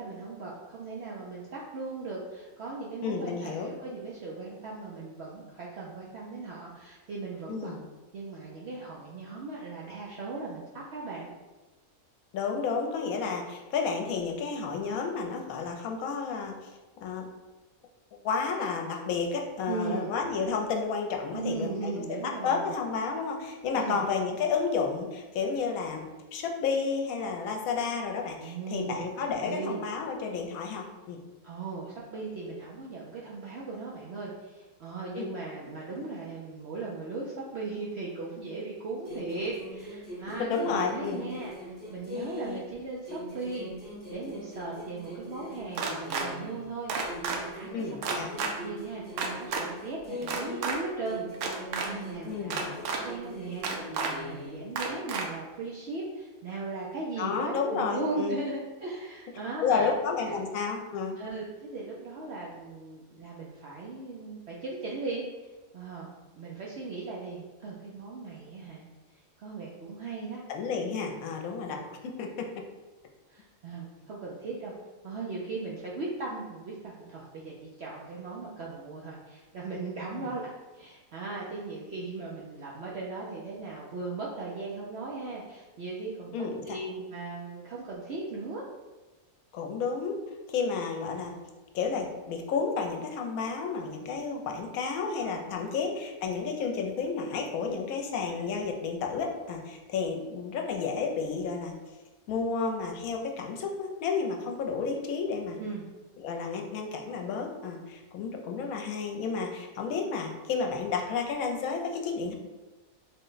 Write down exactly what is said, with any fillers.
mình hông bật, không thể nào mà mình tắt luôn được. Có những cái mối Ừm, mình quan hệ, hiểu. có những cái sự quan tâm mà mình vẫn phải cần quan tâm đến họ thì mình vẫn bật, Ừm. nhưng mà những cái hội nhóm á là đa số là mình tắt á bạn. Đúng, đúng, có nghĩa là với bạn thì những cái hội nhóm mà nó, gọi là, không có, a, ờ, quá là đặc biệt á, ờ, Ừm. quá nhiều thông tin quan trọng á thì Ừm, bạn cũng ừm, sẽ đúng tắt bớt cái rồi. thông báo, đúng hông? Nhưng mà còn Ừm. về những cái ứng dụng, kiểu như là, Shopee hay là Lazada đồ đó bạn, thì Ừm, bạn có để cái thông Shopee. báo ở trên điện thoại hông? Ừm. Ồ, Shopee thì mình hổng có nhận cái thông báo của nó bạn ơi. Ờ, nhưng Ừm. mà mà đúng là mỗi lần mà lướt Shopee thì cũng dễ bị cuốn thiệt. À, nhưng Đúng mà rồi, mình á ừm. nha, mình nhớ là mình chỉ lên Shopee để mình search về một cái món hàng mà mình cần mua thôi. À, cái xong Ừm. rồi tự nhiên nha, có sự ghét này nọ mấy thứ hết trơn. Nào là mấy cái Ừm. hot sale nè, nào là giảm giá, nào là free ship, nào là cái gì Đó, đó đúng tùm rồi, lum. ừm. Đó, Bây giờ lúc đó thế bạn là làm sao? Ờ. ừ, thế thì lúc đó là, ừm, là mình phải phải chấn chỉnh liền. Ờ, mình phải suy nghĩ lại liền, ờ, cái món này á hả, có vẻ cũng hay đó. Tỉnh liền ha, ờ, đúng rồi đó. Ờ, không cần thiết đâu. Ờ, nhiều khi mình phải quyết tâm, mình quyết tâm thôi bây giờ chỉ chọn cái món mà cần mua thôi, rồi mình đóng nó Ừm. lại. À, chứ nhiều khi mà mình lậm ở trên đó thì thế nào vừa mất thời gian hông nói ha, nhiều khi còn tốn Ừm, sao? tiền mà không cần thiết nữa. Cũng đúng, khi mà, gọi là, kiểu là, bị cuốn vào những cái thông báo mà những cái quảng cáo hay là thậm chí là những cái chương trình khuyến mãi của những cái sàn giao dịch điện tử á, à, thì, ừm, rất là dễ bị, gọi là, mua mà theo cái cảm xúc á, nếu như mà không có đủ lý trí để mà, Ừm. gọi là, ngăn ngăn cản lại bớt, ờ, cũng cũng rất là hay. Nhưng mà hổng biết là khi mà bạn đặt ra cái ranh giới với cái chiếc điện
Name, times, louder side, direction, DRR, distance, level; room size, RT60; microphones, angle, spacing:
voice 1, 0.0-7.7 8.1-11.3 19.7-20.1 21.3-22.7 23.7-24.1 28.4-29.1 29.5-29.9 31.4-48.0 48.4-59.9 60.3-60.4 61.2-66.1 66.3-68.8 69.1-70.4 71.7-71.8 73.3-74.7 75.0-88.6 105.6-105.8, right 3 dB, 60° right, -5 dB, 0.7 m, -38 dB
voice 2, 3.0-3.7 7.5-7.8 12.3-16.5 17.0-17.3 18.2-31.2 35.1-35.3 40.4-41.2 47.7-48.3 52.2-52.7 57.2-58.4 59.6-61.2 70.5-71.8 72.0-72.5 80.1-80.3 86.3-86.8 89.5-90.2 90.5-91.4 91.7-101.7 102.3-105.6 106.2-112.3, left 5 dB, 80° left, 3 dB, 1.0 m, -31 dB
sound 1, 39.0-42.7 43.0-46.7 47.0-50.7 51.0-54.7, left 1 dB, 10° right, 0.8 m, -41 dB
sound 2, 45.8-46.3 46.9-47.4 48.0-48.5 49.2-49.6 50.2-50.8 51.3-51.9 52.5-53.0 53.6-54.1 54.8-55.2, right 5 dB, 85° right, 1.1 m, -30 dB
3.9 x 2.1 x 3.8 m, 1.2 s
omnidirectional pair, 1.5 m